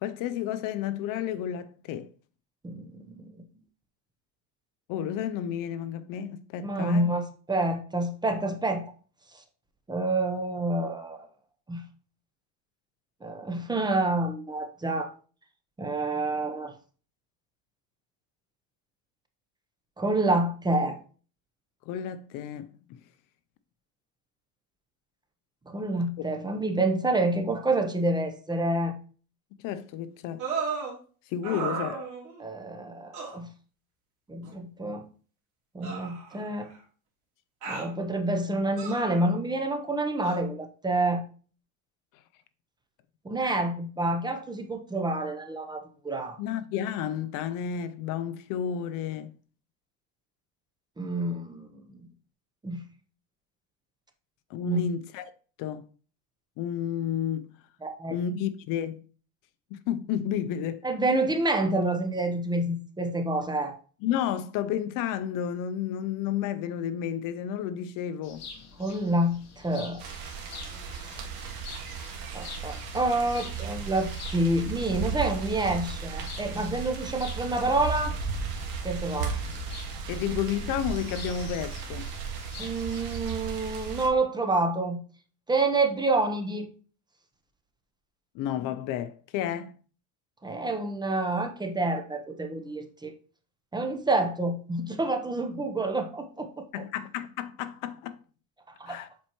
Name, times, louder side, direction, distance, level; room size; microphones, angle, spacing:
voice 1, 0.0-2.1 4.9-7.1 21.9-23.0 29.6-30.4 31.3-32.0 43.4-43.6 46.4-49.3 54.5-55.3 55.6-55.8 56.6-57.5 58.1-59.0 59.7-60.8 64.0-68.4 80.1-82.1 88.3-89.7 96.7-98.2 98.9-99.1, left 9 dB, 55° left, 0.5 m, -31 dB
voice 2, 2.6-3.3 6.6-8.8 9.3-9.4 9.9-11.3 11.7-11.8 13.2-15.1 15.8-16.7 20.0-21.0 25.7-28.9 32.4-33.5 34.3-35.0 35.7-36.7 37.7-41.2 43.2-46.4 51.0-52.1 52.6-52.8 54.7-54.8 57.8-58.2 60.8-63.8 68.8-70.0 71.0-71.1 72.3-78.2 78.8-79.4 82.6-85.0 85.5-86.7 90.4-93.1 93.7-96.5 98.8-99.0, right 2 dB, 10° right, 0.7 m, -28 dB
sound 1, 30.4-31.0 31.4-32.5 33.1-33.4 34.4-34.5 35.8-36.7 37.6-37.9 38.8-39.3 40.2-40.4, right 5 dB, 50° right, 2.7 m, -34 dB
sound 2, 68.2-83.2, left 5 dB, 40° left, 1.3 m, -47 dB
sound 3, 70.0-84.1, right 5 dB, 65° right, 1.7 m, -35 dB
7.3 x 4.4 x 2.9 m
cardioid pair, 140°, 40 cm